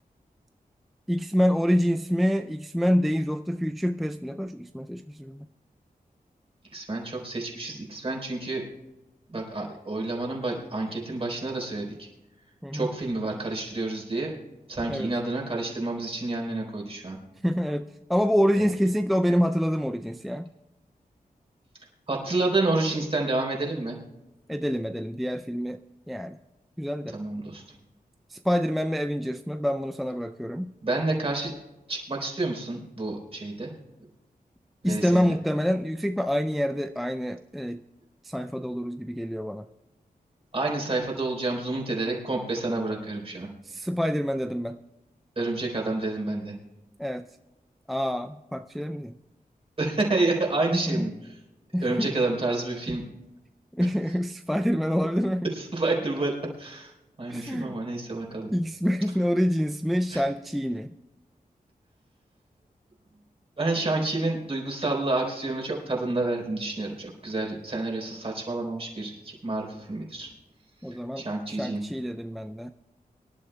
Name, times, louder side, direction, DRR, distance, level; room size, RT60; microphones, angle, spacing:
voice 1, 1.1-5.5 12.6-12.9 14.9-15.1 17.4-20.5 24.5-25.8 26.1-26.4 26.8-27.2 28.3-30.7 34.8-37.8 38.2-39.7 43.6-44.8 47.0-47.2 47.9-49.2 50.7-51.1 51.7-52.1 53.7-55.5 57.3-57.8 58.5-60.9 70.8-72.7, equal, ahead, 8 dB, 0.3 m, -27 dB
voice 2, 6.7-8.7 9.3-12.1 12.7-14.3 14.7-17.2 18.6-18.7 21.7-24.0 27.1-27.6 30.8-31.5 31.9-33.7 34.8-35.4 40.5-43.5 45.4-46.6 49.8-51.1 51.8-53.0 55.5-56.9 57.2-58.5 60.1-60.2 63.6-70.3 70.8-71.8, right 2 dB, 40° right, -1 dB, 4.0 m, -29 dB
25.0 x 11.5 x 2.3 m, 1.0 s
wide cardioid pair, 115°, 15 cm